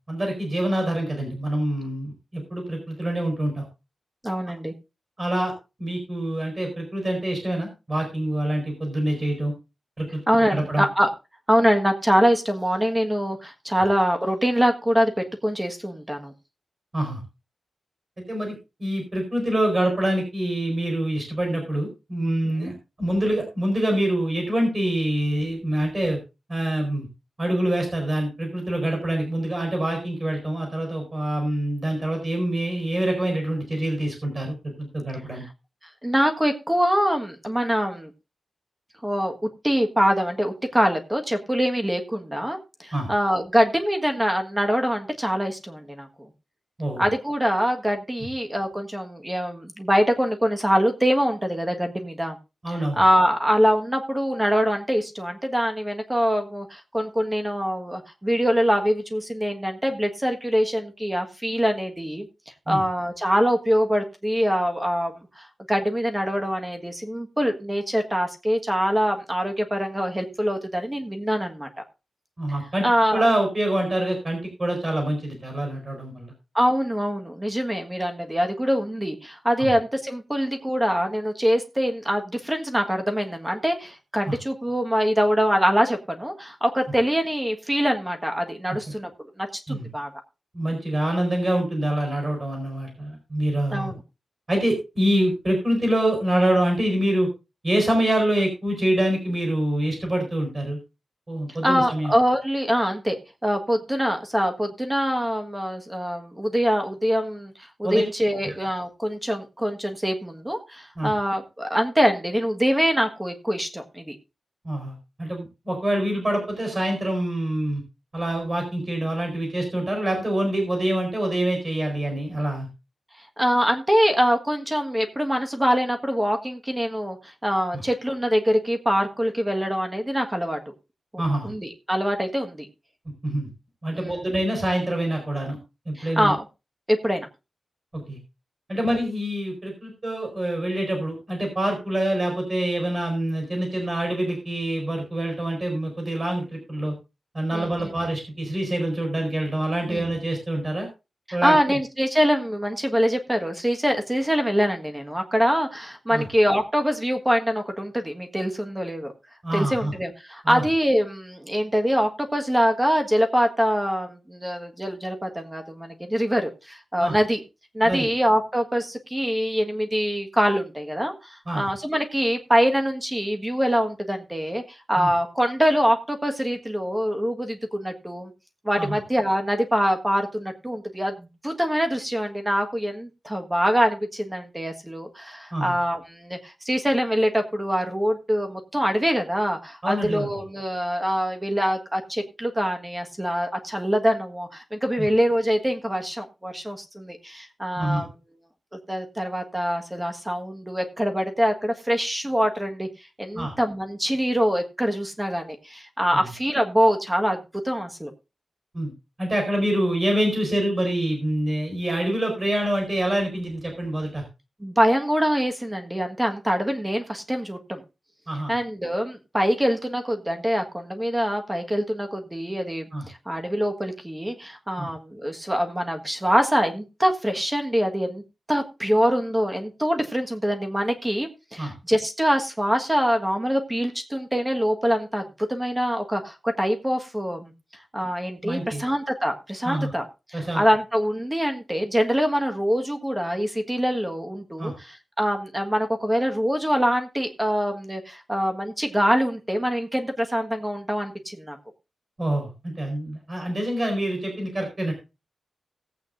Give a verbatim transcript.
అందరికీ జీవనాధారం కదండీ. మనం ఎప్పుడు ప్రకృతిలోనే ఉంటూ ఉంటాం. అ అవునండి. అలా మీకు అంటే ప్రకృతి అంటే ఇష్టమేనా? వాకింగు అలాంటివి పొద్దున్నే చేయటం, ప్రకృతితో అవునండి. గడపడం. అ అ అవునండి. నాకు చాలా ఇష్టం. మార్నింగ్ నేను చాలా రొటీన్‌లాగా కూడా అది పెట్టుకొని చేస్తూ ఉంటాను. ఆహా! అయితే మరి ఈ ప్రకృతిలో గడపడానికి మీరు ఇష్టపడినప్పుడు హ్మ్. హుహు. ముందులుగా ముందుగా మీరు ఎటువంటి మ అంటే ఆహ్, అడుగులు వేస్తారు దాన్ని ప్రకృతిలో గడపడానికి ముందుగా? అంటే వాకింగ్‌కి వెళ్ళటం, ఆ తర్వాత ఒక హ్మ్, దాని తర్వాత ఏం ఏ ఏ రకమైనటువంటి చర్యలు తీసుకుంటారు ప్రకృతితో గడపడానికి? నాకు ఎక్కువ మన ఓహ్! ఉట్టి పాదం అంటే ఉట్టి కాళ్ళతో చెప్పులేమి లేకుండా ఆ! ఆహ్, గడ్డి మీద న నడవడం అంటే చాలా ఇష్టమండి నాకు. ఓహో! అది కూడా గడ్డి ఆహ్, కొంచెం యం బయట కొన్ని కొన్ని సార్లు తేమ ఉంటది గదా! గడ్డి మీద. అవునవును. ఆహ్, అలా ఉన్నప్పుడు నడవడం అంటే ఇష్టం. అంటే దాని వెనక వ కొన్ని కొన్ని నేను వీడియోలలో అవి ఇవి చూసిందేంటంటే బ్లడ్ సర్క్యులేషన్‌కి ఆ ఫీల్ అనేది హ్మ్. ఆహ్, చాలా ఉపయోగపడుతది. ఆహ్, ఆహ్, గడ్డి మీద నడవడం అనేది సింపుల్ నేచర్ టాస్కే చాలా ఆరోగ్యపరంగా హెల్ప్‌ఫుల్ అవుతదని నేను విన్నాననమాట. ఆహా! కంటికి కూడా ఆహ్ ఉపయోగం అంటారుగా. కంటికి కూడా చాలా మంచిదిట అలా నడవడం వల్ల. అవును. అవును. నిజమే మీరన్నది. అది కూడా ఉంది. అది ఆ! అంత సింపుల్‌ది కూడా నేను చేస్తే ఇన్ ఆ డిఫరెన్స్ నాకర్థమైందనమా అంటే ఆ! కంటి చూపు మ ఇదవ్వడం అలా అలా చెప్పను. ఒక ఆ! తెలియని ఫీల్ అనమాట అది ఓకే. నడుస్తున్నప్పుడు. హుహు. నచ్చుతుంది బాగా. మంచిగా ఆనందంగా ఉంటుంది అలా నడవడం అన్నమాట. మీరు అవును. అయితే ఈ ప్రకృతిలో నడవడం అంటే ఇది మీరు ఏ సమయాల్లో ఎక్కువ చేయడానికి మీరు ఇష్టపడుతూ ఉంటారు? పొ ఆ! పొద్దున సమయం. ఎర్లీ ఆ! అంతే. ఆహ్, పొద్దున స పొద్దున మ స ఉదయ ఉదయం ఉదయం ఉదయించే ఆహ్, కొంచెం కొంచెం సేపు ముందు ఆ! ఆహ్, అంతే అండి. నేను ఉదయమే నాకు ఎక్కువ ఇష్టం ఇది. ఆహా! అంటే ఒకవేళ వీలు పడకపోతే సాయంత్రం అలా వాకింగ్ చేయడం అలాంటివి చేస్తూ ఉంటారా? లేకపోతే ఓన్లీ ఉదయం అంటే ఉదయమే చేయాలి అని అలా? ఆ! అంటే ఆహ్, కొంచెం ఎప్పుడు మనసు బాలేనప్పుడు వాకింగ్‌కి నేను ఆహ్, ఆ! చెట్లున్న దగ్గరికి, పార్కులకి వెళ్ళడం అనేది నాకలవాటు. ఉ ఆహా! ఉంది. అలవాటైతే ఉంది. హుహు. అంటే హ్మ్. పొద్దునైనా, సాయంత్రమైనా కూడాను. ఎప్పుడైనా. ఆ! ఎప్పుడైనా. ఓకే. అంటే మరి ఈ ప్రకృతితో ఆహ్, వెళ్ళేటప్పుడు అంటే పార్కులా లేపోతే ఏమైనా హ్మ్, చిన్న చిన్న అడవిలకి వరకు వెళ్ళటం అంటే మ్ కొద్దిగా లాంగ్ ట్రిప్పుల్లో ఆహ్, హ్మ్. నల్లమల్ల హ్మ్. ఫారెస్ట్‌కి, శ్రీశైలం చూడడానికెళ్ళటం హ్మ్. అలాంటివేమైనా చేస్తూ ఉంటారా? ఆ! లేకపోతే నేను శ్రీశైలం మంచి భలే చెప్పారు. శ్రీశై శ్రీశైలం ఎళ్ళానండి నేను. అక్కడ ఆ! మనకి ఆక్టోపస్ వ్యూ పాయింట్ అని ఒకటుంటది. మీకు తెలిసుందో లేదో? ఆ! తెలిసే ఆ! ఉంటదేమో. అవును. అది హ్మ్, ఏంటది ఆక్టోపస్ లాగా జలపాత జ జల జలపాతం గాదు. మనకేంటి రివర్ ఆహ్, ఆ! నది. నది నది. ఆక్టోపస్‌కి ఎనిమిది కాళ్ళుంటాయి గదా! ఆ! ఆహ్, సో, మనకి పైన నుంచి వ్యూ ఎలా ఉంటదంటే ఆ! ఆహ్, కొండలు ఆక్టోపస్ రీతిలో రూపుదిద్దుకున్నట్టు వాటి ఆహా! మధ్య నది పా పారుతున్నట్టు ఉంటది. అద్భుతమైన దృశ్యం అండి. నాకు ఎంత బాగా అనిపించిందంటే అసలు ఆహా! ఆహ్, హ్మ్, శ్రీశైలం వెళ్ళేటప్పుడు ఆ రోడ్డు మొత్తం అడవే గదా! అవునండి. అందులో అవును. ఆహ్, ఆహ్, వీళ్ళ ఆ చెట్లు కానీ అసల ఆ చల్లదనము ఇంకా మేము హ్మ్. వెళ్ళే రోజైతే ఇంక వర్షం, వర్షం వస్తుంది. ఆహా! ఆహ్, త తర్వాత అసలు ఆ సౌండు ఎక్కడ పడితే అక్కడ ఫ్రెష్ వాటర్ అండి. ఆ! ఎంత మంచి నీరో ఎక్కడ చూసినా గాని. ఆ! ఆ ఓహో! ఫీల్ అబ్బో! చాలా అద్భుతం అసలు. హ్మ్. అంటే అక్కడ మీరు ఏమేం చూసారు? మరి హ్మ్, ఈ అడవిలో ప్రయాణం అంటే ఎలా అనిపించింది చెప్పండి మొదట? భయం గూడా యేసిందండి. అంటే అంత అడవిని నేను ఫస్ట్ టైమ్ చూడటం. ఆహా! అండ్ పైకెళ్తున్న కొద్దీ అంటే ఆ కొండ మీద పైకెళ్తున్న కొద్దీ అది ఆ! ఆ అడవి లోపలికి ఆ! ఆహ్, స్వ మన శ్వాస ఎంత ఫ్రెష్ అండి. అది ఎంత ప్యూర్ ఉందో ఎంతో డిఫరెన్స్ ఉంటదండి. మనకి ఆ! జస్ట్ ఆ శ్వాస నార్మల్‌గా పీల్చుతుంటేనే లోపలంత అద్భుతమైన ఒక ఒక టైప్ ఆఫ్ ఆహ్, ఏంటి మంచి. ప్రశాంతత, ఆహా! ప్రశాంతత. ప్రశాంతత. అదంత ఉంది అంటే జనరల్‌గా మనం రోజు కూడా ఈ సిటీలలో ఉంటూ ఆ! ఆహ్, మనకు ఒకవేళ రోజు అలాంటి ఆహ్, ఆహ్, మంచి గాలి ఉంటే మనం ఇంకెంత ప్రశాంతంగా ఉంటాం అనిపించింది నాకు. ఓహో! అంటే అన్ ఆహ్, నిజంగా మీరు చెప్పింది కరెక్టేనండి.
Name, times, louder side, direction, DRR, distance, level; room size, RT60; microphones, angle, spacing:
voice 1, 0.1-3.6 5.2-5.5 5.8-9.5 10.0-10.2 10.5-10.9 16.9-17.2 18.3-22.7 23.0-26.2 26.5-27.1 27.4-35.4 42.9-43.1 46.8-47.0 52.6-53.0 62.7-62.8 72.4-72.8 73.1-76.3 79.6-79.7 84.2-84.4 89.7-89.9 90.5-93.9 94.5-97.3 97.6-100.8 101.3-102.1 107.8-108.0 108.4-108.6 111.0-111.1 114.6-117.8 118.1-122.7 127.7-127.8 131.2-131.5 133.2-133.5 133.8-135.6 135.8-136.3 137.9-138.2 138.7-146.9 147.3-150.9 151.3-151.6 156.1-156.2 159.4-159.9 160.4-160.6 167.0-167.2 167.8-168.1 171.5-171.7 175.0-175.1 178.8-179.0 185.5-185.7 189.8-190.3 195.0-195.1 197.8-198.0 203.3-203.5 208.7-208.9 209.2-214.2 218.3-218.5 222.9-223.1 224.8-224.9 231.6-231.7 238.4-238.8 239.6-239.9 240.3-240.6 244.6-244.7 252.2-254.9, right 1 dB, 30° right, 2 dB, 4.3 m, -25 dB
voice 2, 4.2-4.7 10.3-11.1 11.5-15.1 15.4-16.3 22.6-22.7 36.0-38.1 39.0-39.4 39.6-46.1 47.0-52.4 53.0-62.3 62.7-71.7 72.8-73.3 76.5-89.1 89.4-90.1 93.7-94.0 101.6-103.2 103.4-114.2 123.4-130.6 131.4-132.7 133.9-134.2 136.0-136.4 136.9-137.3 147.5-147.9 149.9-150.1 151.4-159.1 159.5-167.4 167.7-178.3 178.6-198.1 198.9-202.9 203.2-208.1 214.6-217.8 218.5-228.2 228.5-237.5 237.9-251.6, equal, 10° right, 4 dB, 1.5 m, -24 dB
18.0 x 8.4 x 2.6 m, 0.27 s
wide cardioid pair, 175°, 0 cm